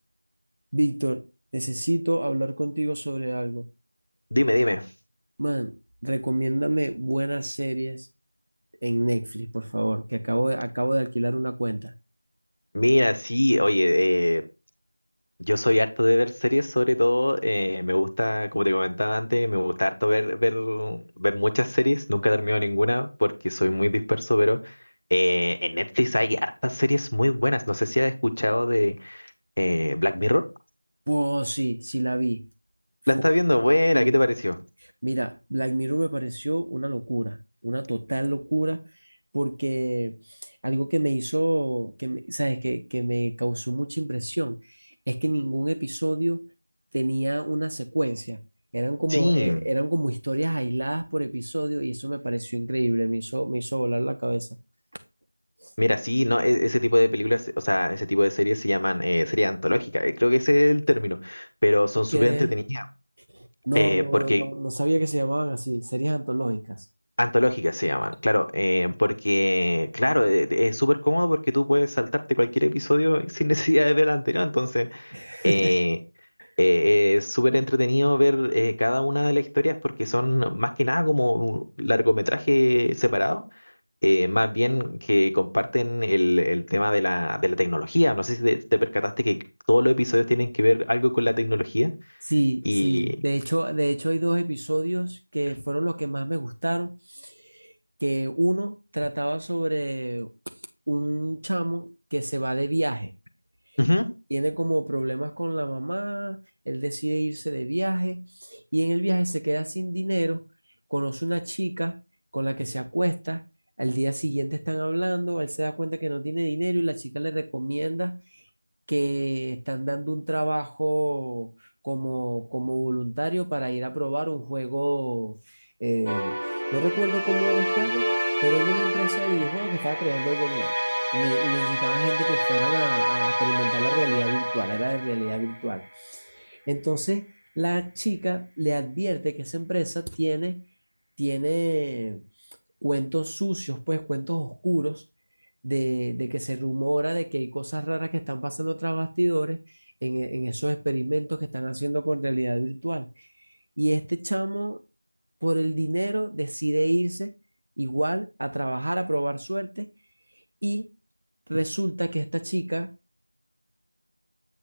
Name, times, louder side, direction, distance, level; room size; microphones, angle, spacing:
voice 1, 0.7-1.2 1.5-3.7 5.4-5.8 6.0-8.1 8.8-11.9 31.1-32.4 33.1-33.3 33.9-34.2 35.0-37.4 37.6-46.5 46.9-48.4 48.7-54.5 55.6-55.7 62.1-62.5 63.3-66.9 75.1-75.7 76.4-76.5 92.2-97.7 98.0-100.6 100.9-103.1 104.3-106.4 106.7-110.4 110.9-112.0 112.3-113.4 113.8-118.4 118.9-121.5 121.8-128.1 128.4-130.7 131.1-137.2 137.6-140.6 141.2-142.2 142.8-145.0 145.6-149.6 150.0-153.3 153.8-154.8 155.4-157.3 157.8-159.9 160.6-160.9 161.5-162.9, right 1 dB, 45° right, 0.6 m, -27 dB
voice 2, 4.3-4.8 12.7-14.4 15.4-24.7 25.1-29.3 29.6-30.4 33.1-34.6 49.1-49.6 55.8-62.8 63.7-64.4 67.2-76.0 76.6-83.4 84.0-89.4 89.7-91.9 92.6-93.1 103.8-104.1, left 1 dB, 55° left, 1.2 m, -22 dB
Epic Orchestral Strings, 126.1-135.8, equal, 85° right, 0.5 m, -27 dB
8.1 x 3.1 x 5.5 m
figure-of-eight pair, 175°, 0 cm